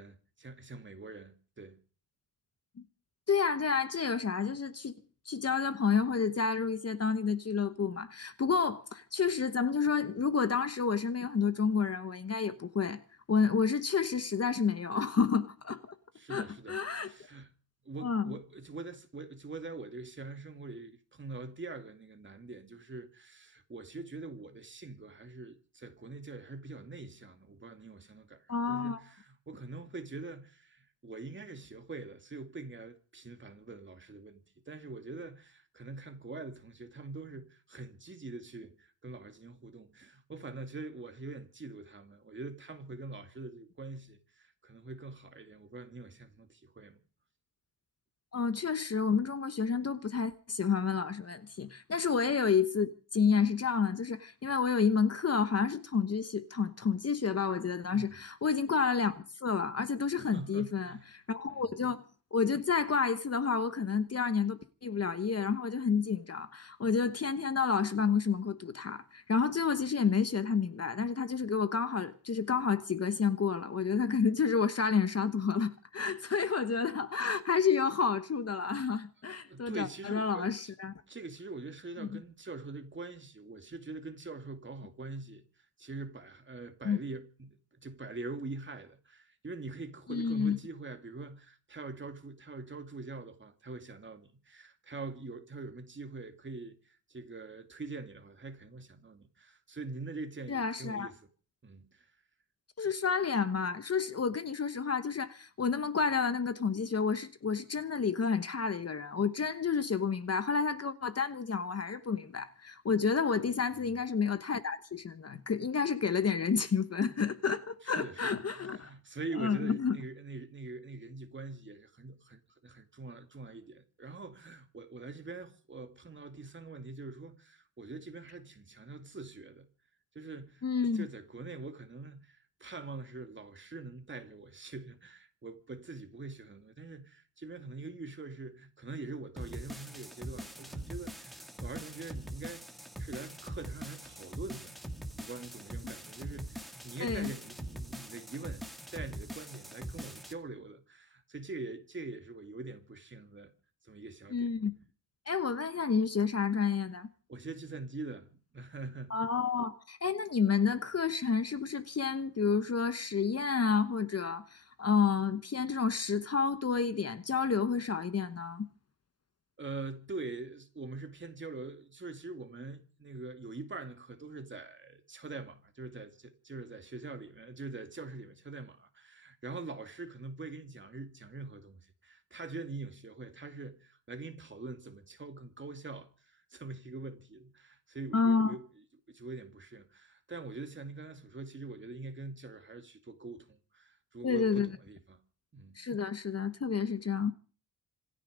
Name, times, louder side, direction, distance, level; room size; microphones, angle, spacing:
voice 1, 0.0-1.8 16.1-17.5 17.8-47.0 57.9-58.2 60.2-61.1 61.5-61.6 79.5-80.7 81.1-85.4 85.8-101.3 101.6-102.1 113.7-114.0 117.8-129.7 130.1-130.7 130.9-142.6 143.0-144.7 145.2-148.7 148.9-153.5 153.8-154.5 157.3-159.2 169.6-188.7 189.1-195.2 195.5-195.8, right 3 dB, 25° right, 2.4 m, -44 dB
voice 2, 3.3-4.9 5.2-13.0 13.3-15.9 16.3-17.1 18.0-18.3 28.5-29.0 48.3-62.0 62.3-80.9 82.1-82.2 86.8-87.0 90.1-90.6 100.5-101.1 102.8-118.9 119.4-120.0 130.6-131.0 147.0-147.3 154.3-154.7 155.3-157.1 159.1-168.7 188.1-188.5 194.2-194.7 195.8-197.3, left 5 dB, 35° left, 1.1 m, -30 dB
sound 1, 139.4-150.3, right 1 dB, ahead, 2.3 m, -43 dB
26.5 x 10.0 x 5.1 m
wide cardioid pair, 140°, 42 cm